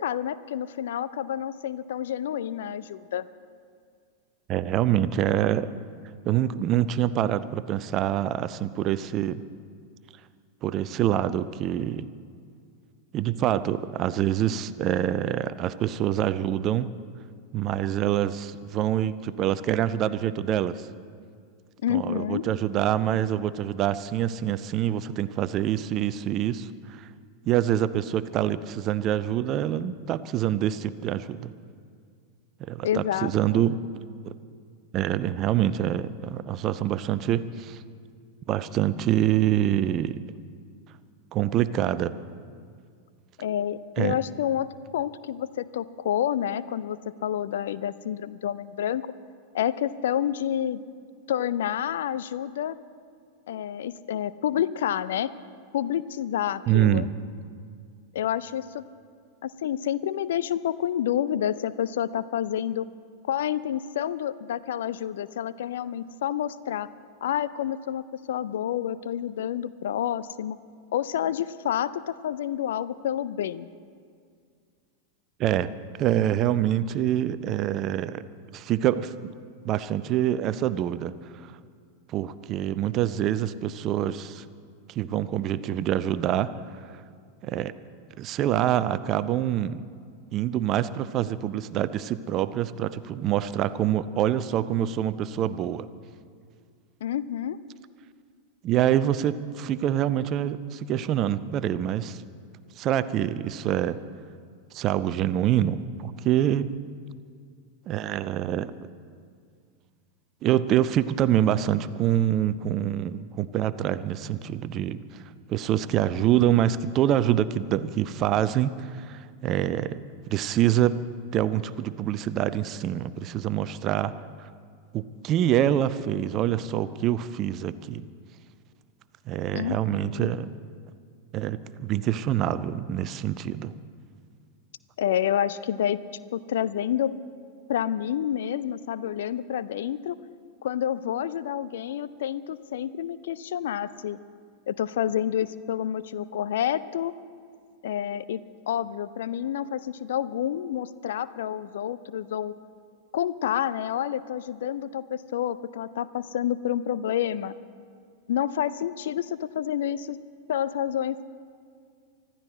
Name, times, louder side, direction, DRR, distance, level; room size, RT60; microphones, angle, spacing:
voice 1, 0.0-3.3 21.8-22.5 32.8-33.7 43.4-49.1 49.5-50.8 51.3-52.8 53.5-55.3 55.7-57.1 58.1-58.8 59.4-62.9 63.3-66.9 67.2-70.6 70.9-73.7 97.0-97.6 129.5-130.3 135.0-136.0 136.3-137.2 137.7-140.2 140.6-144.2 144.7-147.1 147.8-148.4 148.7-152.5 153.1-157.5 158.3-160.2 160.5-161.2, left 10 dB, 60° left, 16 dB, 0.5 m, -29 dB
voice 2, 4.5-5.7 6.3-9.4 10.6-12.1 13.1-16.9 17.5-20.9 21.9-27.1 27.5-31.5 32.6-33.8 34.2-34.3 34.9-37.8 38.5-40.2 41.3-42.2 44.0-44.2 56.7-57.1 75.4-75.7 76.0-78.2 78.5-79.1 79.6-81.1 81.4-81.5 82.1-84.4 84.9-86.5 87.4-87.7 88.2-89.8 90.3-95.9 98.6-102.2 102.8-104.0 104.7-106.7 107.9-108.7 110.4-115.2 115.5-120.0 120.3-121.0 121.3-124.1 124.9-128.0 129.3-130.5 131.3-133.7, right 11 dB, 35° right, 15 dB, 0.6 m, -25 dB
24.5 x 13.5 x 4.3 m, 2.1 s
figure-of-eight pair, 90°, 0 cm